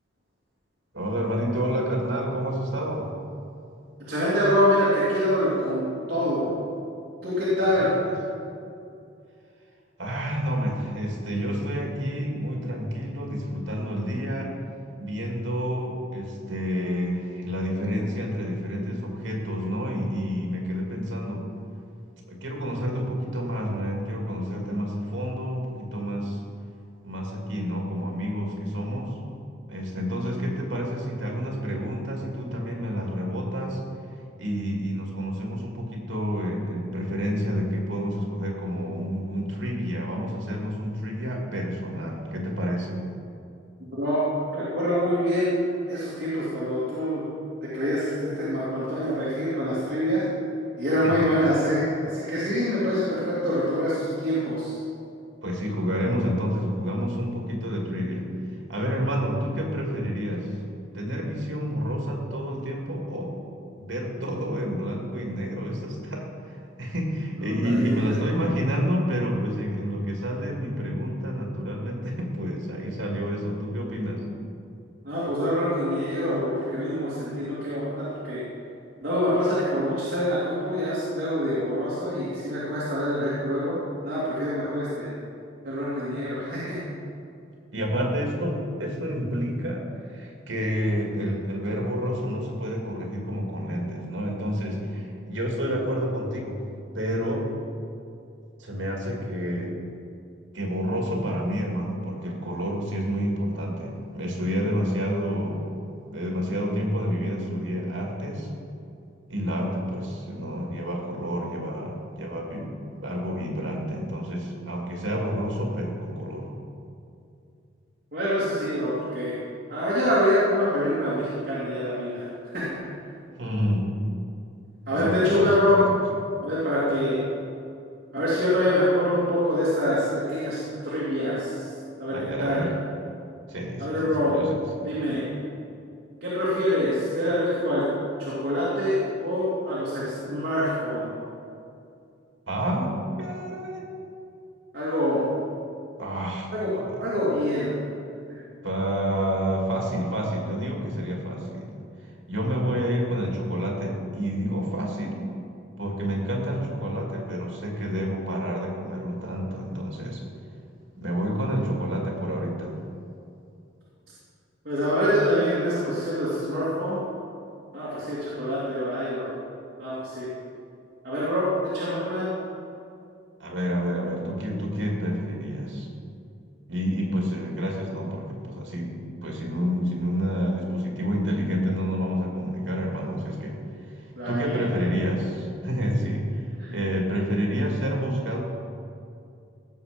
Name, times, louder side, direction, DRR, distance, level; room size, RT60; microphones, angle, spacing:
voice 1, 0.9-3.1 7.6-8.0 10.0-14.6 15.0-21.5 22.3-26.4 27.0-29.2 29.7-33.8 34.4-43.0 51.0-51.1 55.4-58.3 58.7-60.5 60.9-63.3 63.8-74.2 87.7-96.6 96.9-97.5 98.6-99.7 100.5-105.7 106.1-108.5 109.3-112.7 113.0-116.5 123.4-123.9 124.9-125.9 132.1-132.7 133.5-134.5 134.8-134.9 142.5-143.8 146.0-147.0 148.6-151.8 152.3-155.2 155.8-160.2 161.0-162.8 173.4-175.9 176.7-178.9 179.2-183.6 184.3-186.3 186.7-188.4, equal, 75° right, 0 dB, 2.4 m, -29 dB
voice 2, 4.0-6.5 7.2-7.9 43.8-44.2 44.5-45.6 45.9-47.2 47.6-50.2 50.8-54.8 67.4-68.1 75.0-78.4 79.0-83.8 84.0-85.1 85.6-86.9 118.1-119.4 119.7-122.3 122.5-122.8 124.9-125.8 126.4-127.2 128.1-131.7 132.0-132.7 133.8-134.4 134.8-135.2 136.2-137.9 138.2-141.1 144.7-145.2 146.5-146.7 147.0-147.8 148.3-148.4 164.6-167.0 167.7-169.3 169.8-170.3 171.0-172.3 184.2-184.6 186.6-186.8, equal, 55° right, -9 dB, 2.8 m, -25 dB
16.5 x 7.3 x 5.3 m, 2.5 s
head